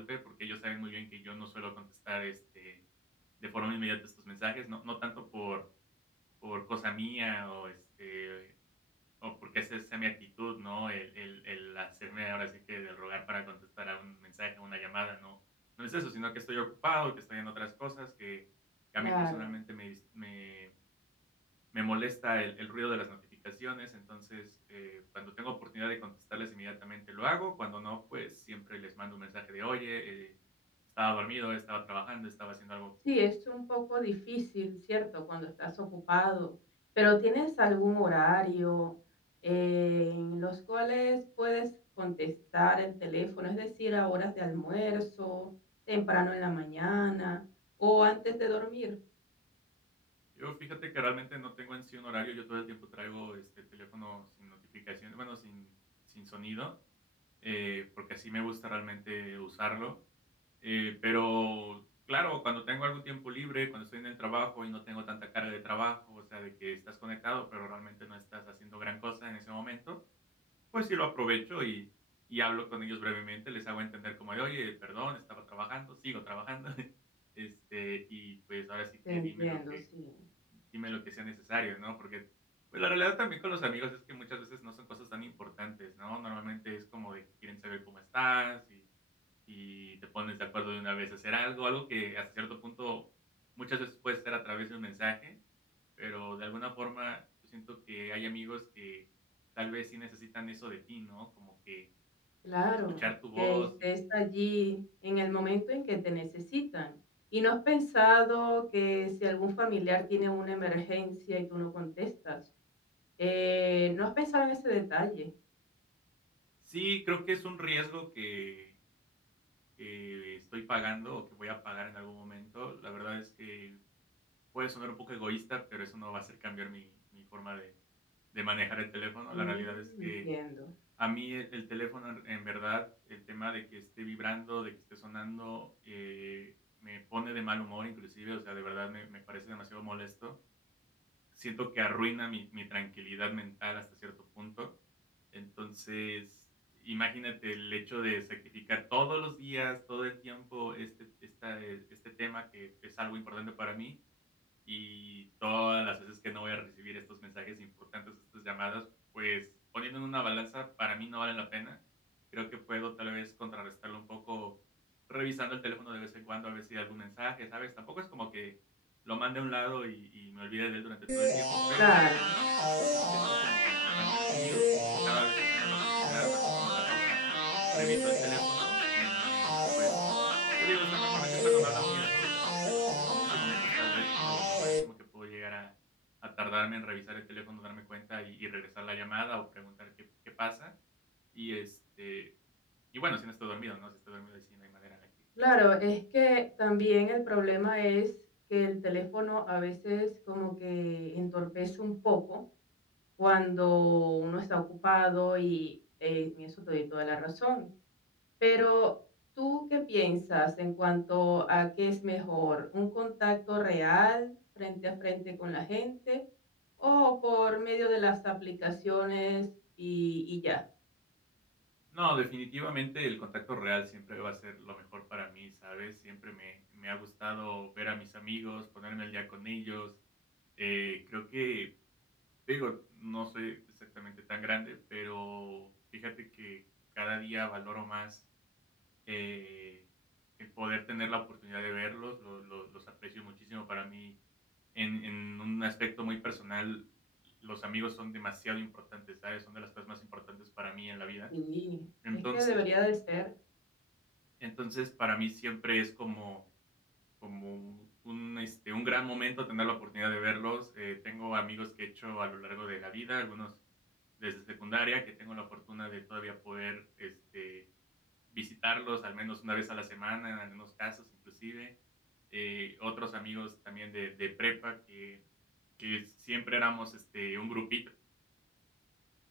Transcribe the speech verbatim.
porque ellos saben muy bien que yo no suelo contestar, este, de forma inmediata estos mensajes, no no tanto por por cosa mía o, este, o porque esa sea mi actitud, ¿no? El el el hacerme ahora sí que de rogar para contestar a un mensaje, a una llamada, no no es eso, sino que estoy ocupado, que estoy en otras cosas, que que a mí Claro. personalmente me dis me me molesta el el ruido de las notificaciones. Entonces, eh, cuando tengo oportunidad de contestarles inmediatamente lo hago, cuando no, pues, siempre les mando un mensaje de: "Oye, eh, estaba dormido, estaba trabajando, estaba haciendo algo". Sí, es un poco difícil, ¿cierto? Cuando estás ocupado, pero ¿tienes algún horario eh, en los cuales puedes contestar el teléfono? Es decir, a horas de almuerzo, temprano en la mañana o antes de dormir. Yo fíjate que realmente no tengo en sí un horario, yo todo el tiempo traigo, este, teléfono sin notificaciones, bueno, sin sin sonido, eh, porque así me gusta realmente usarlo. Eh, pero claro, cuando tengo algún tiempo libre, cuando estoy en el trabajo y no tengo tanta carga de trabajo, o sea, de que estás conectado, pero realmente no estás haciendo gran cosa en ese momento, pues sí lo aprovecho y y hablo con ellos brevemente, les hago entender como de: "Oye, perdón, estaba trabajando, sigo trabajando", este, y pues ahora sí Te que dime lo entiendo, que sí. dime lo que sea necesario, ¿no? Porque, pues, la realidad también con los amigos es que muchas veces no son cosas tan importantes, ¿no? Normalmente es como de que quieren saber cómo estás y y te pones de acuerdo de una vez a hacer algo, algo que hasta cierto punto muchas veces puede ser a través de un mensaje, pero de alguna forma yo siento que hay amigos que tal vez sí necesitan eso de ti, ¿no? Como que Claro, escuchar tu que voz y estés allí en el momento en que te necesitan. ¿Y no has pensado que si algún familiar tiene una emergencia y tú no contestas, eh, no has pensado en ese detalle? sí, creo que es un riesgo que que estoy pagando o que voy a pagar en algún momento. La verdad es que puede sonar un poco egoísta, pero eso no va a hacer cambiar mi mi forma de de manejar el teléfono. La realidad es Mm, que entiendo. a mí el el teléfono, en en verdad, el tema de que esté vibrando, de que esté sonando, eh, me pone de mal humor, inclusive, o sea, de verdad me me parece demasiado molesto. Siento que arruina mi mi tranquilidad mental hasta cierto punto. Entonces, imagínate el hecho de sacrificar todos los días, todo el tiempo, este esta, eh, este tema que es algo importante para mí, y todas las veces que no voy a recibir estos mensajes importantes, estas llamadas, pues, poniendo en una balanza, para mí no valen la pena. Creo que puedo tal vez contrarrestarlo un poco revisando el teléfono de vez en cuando a ver si hay algún mensaje, ¿sabes? Tampoco es como que lo mande a un lado y y me olvide de él durante todo el tiempo, pero sí Claro. estemos como que en contacto seguido y cada vez que tenga la oportunidad o así como la pausa, reviso el teléfono y, pues, te digo, o sea, normalmente cuando me hablan muy urgentes, en esos momentos tal vez es lo máximo que puedo llegar a a tardarme en revisar el teléfono, darme cuenta y y regresar la llamada o preguntar qué qué pasa. Y, este, y bueno, si no estoy dormido, ¿no? Si estoy dormido, ahí sí no hay manera en la que Claro, es que también el problema es que el teléfono a veces como que entorpece un poco cuando uno está ocupado y eh, en eso te doy toda la razón. Pero, ¿tú qué piensas en cuanto a qué es mejor? ¿Un contacto real frente a frente con la gente o por medio de las aplicaciones y, y ya? no, definitivamente el contacto real siempre va a ser lo mejor para mí, ¿sabes? Siempre me, me ha gustado ver a mis amigos, ponerme al día con ellos. Eh, creo que, digo, no soy exactamente tan grande, pero fíjate que cada día valoro más eh, el poder tener la oportunidad de verlos, lo- lo- los aprecio muchísimo para mí. En, en un aspecto muy personal, los amigos son demasiado importantes, ¿sabes? Son de las cosas más importantes para mí en la vida. Sí, es que Entonces, debería de ser. entonces para mí siempre es como, como un, este, un gran momento tener la oportunidad de verlos. Eh, tengo amigos que he hecho a lo largo de la vida, algunos desde secundaria, que tengo la fortuna de todavía poder este, visitarlos al menos una vez a la semana, en algunos casos inclusive. Eh, otros amigos también de, de prepa que, que siempre éramos este, un grupito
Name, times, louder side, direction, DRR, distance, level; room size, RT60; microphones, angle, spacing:
voice 1, 0.0-2.8 3.4-4.0 4.2-5.6 6.4-8.5 9.2-15.3 15.8-18.4 18.9-20.7 21.7-23.2 23.4-30.3 31.0-32.9 50.4-53.4 53.7-54.6 54.9-55.7 56.1-56.7 57.4-57.8 58.1-60.0 60.6-61.8 62.1-70.0 70.7-71.8 72.3-76.8 77.4-79.8 80.7-82.2 82.7-88.8 89.5-93.0 93.6-95.4 96.0-97.2 97.5-99.0 99.6-101.9 103.0-103.9 116.7-118.7 119.8-123.8 124.5-127.7 128.3-130.3 131.0-136.5 136.8-140.3 141.4-144.7 145.3-146.2 146.8-148.4 148.7-150.9 151.4-151.8 152.2-153.9 154.7-158.8 159.1-159.4 159.7-161.8 162.3-164.5 165.1-168.5 169.1-172.0 172.9-174.7 175.0-177.2 177.7-180.0 180.6-182.3 183.1-185.7 186.2-189.9 190.4-190.7 191.3-192.3 192.9-195.1 221.9-229.9 230.6-231.7 232.5-233.6 234.0-236.1 236.4-236.6 237.0-238.2 239.1-239.8 240.6-244.1 244.7-246.8 247.4-251.3 252.0-252.6 254.4-256.4 257.2-263.5 264.2-267.6 268.3-271.0 271.4-271.7 272.3-275.2 275.8-277.8, right 1 dB, 10° right, -2 dB, 0.6 m, -39 dB
voice 2, 19.0-19.3 33.0-36.5 37.0-38.9 39.4-41.7 42.0-45.5 45.9-47.4 47.8-48.9 79.1-80.1 102.4-103.0 103.4-106.2 106.5-106.9 107.3-112.4 113.2-115.3 129.3-129.6 130.0-130.7 171.8-172.3 195.4-198.1 198.5-202.4 203.2-205.7 206.0-207.7 208.4-208.9 209.4-216.2 216.8-219.5 219.8-220.6 251.3-251.8 252.1-253.3, left 1 dB, 85° left, 4 dB, 0.9 m, -30 dB
sound 1, 171.1-184.8, equal, 45° right, 0.9 m, -30 dB
2.5 x 2.4 x 3.1 m, 0.29 s
head